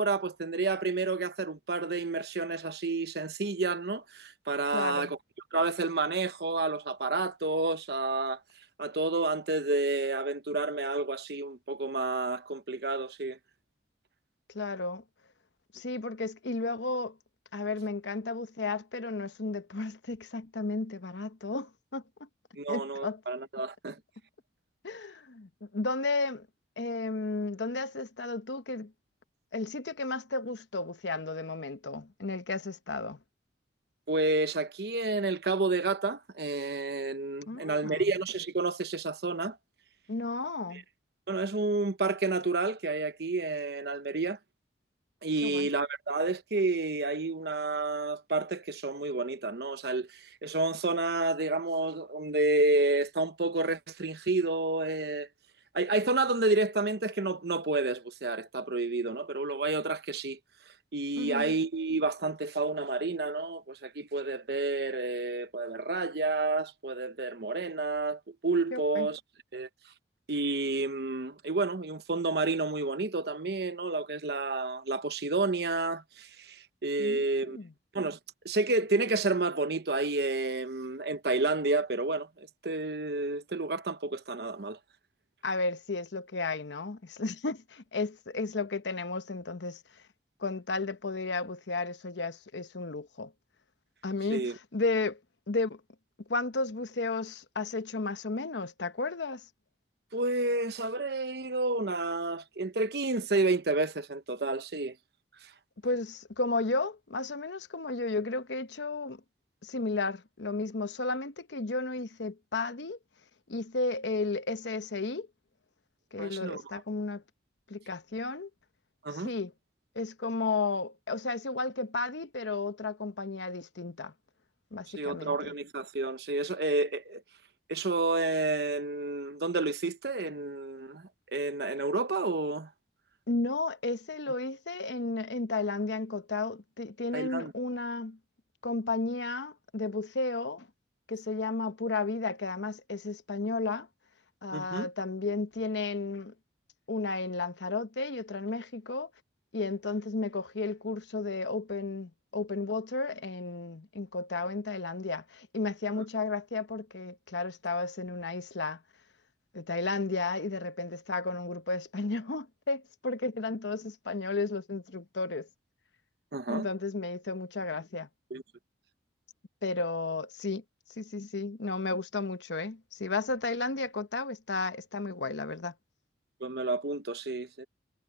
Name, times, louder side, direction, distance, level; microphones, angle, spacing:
voice 1, 0.0-5.2 5.5-8.4 8.8-13.4 22.6-24.0 34.1-39.6 41.3-44.4 45.2-50.1 50.4-55.3 55.7-60.4 60.9-69.2 69.5-69.7 70.3-77.6 77.9-78.2 78.4-84.8 94.3-94.5 100.1-104.9 116.2-116.6 119.0-119.3 125.0-127.2 127.7-131.0 131.3-132.7 137.1-137.5 144.5-144.9 166.3-166.7 168.3-168.4 176.4-177.7, right 3 dB, 60° right, 1.0 m, -30 dB
voice 2, 4.7-5.1 14.5-15.0 15.7-17.2 17.5-22.3 22.7-23.2 24.8-26.5 26.8-28.9 29.5-33.2 37.5-38.0 40.1-40.8 45.4-45.7 61.2-61.5 68.7-69.1 77.0-77.7 85.4-89.8 90.4-93.3 94.0-95.2 95.5-95.8 96.3-99.4 105.8-109.2 109.6-113.0 113.5-115.3 116.1-117.2 117.7-118.5 119.1-119.5 119.9-124.1 124.7-125.5 133.3-138.2 138.6-140.7 141.1-143.9 144.4-146.3 146.9-149.1 149.5-158.8 159.5-165.5 166.5-168.1 169.6-170.6 170.9-175.7, left 3 dB, 80° left, 0.9 m, -33 dB
head